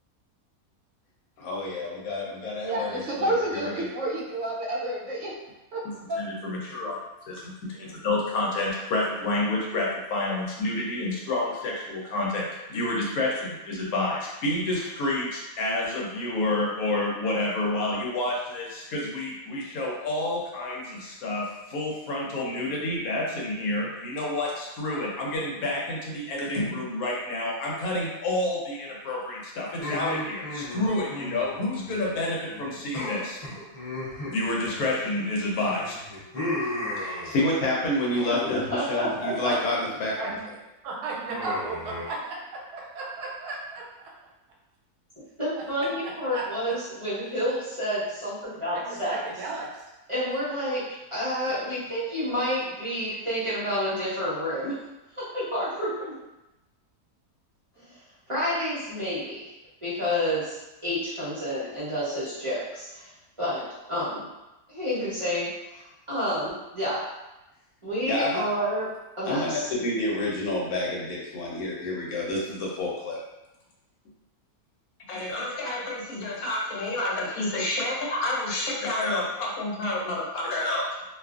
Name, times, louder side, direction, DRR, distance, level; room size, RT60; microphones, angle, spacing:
voice 1, 1.4-3.9 6.2-7.0 7.3-7.4 8.0-33.4 34.3-36.0 36.6-36.7 37.0-40.3 68.0-68.4 69.3-73.2 75.1-80.9, left 2 dB, 70° left, -3 dB, 1.1 m, -29 dB
voice 2, 2.6-5.3 5.7-6.2, right 1 dB, 65° right, -4 dB, 0.9 m, -29 dB
sound 1, 29.8-32.2 32.5-32.6 32.9-35.3 35.6-37.6 38.0-38.7 39.0-39.5 39.9-40.4 41.3-42.0, left 1 dB, 35° left, 0.6 m, -35 dB
voice 3, 38.5-39.5 45.4-49.1 50.1-50.8 51.1-54.7 55.1-56.1 58.3-59.5 59.8-63.1 63.4-63.6 63.9-64.2 64.7-67.0 67.8-68.9 69.2-69.7, equal, 25° right, -12 dB, 0.7 m, -29 dB
voice 4, 40.8-42.4 42.9-43.8 46.0-46.7 48.7-49.7 57.8-57.9, right 3 dB, 80° right, -2 dB, 1.2 m, -35 dB
2.6 x 2.4 x 2.4 m, 0.99 s
omnidirectional pair, 1.7 m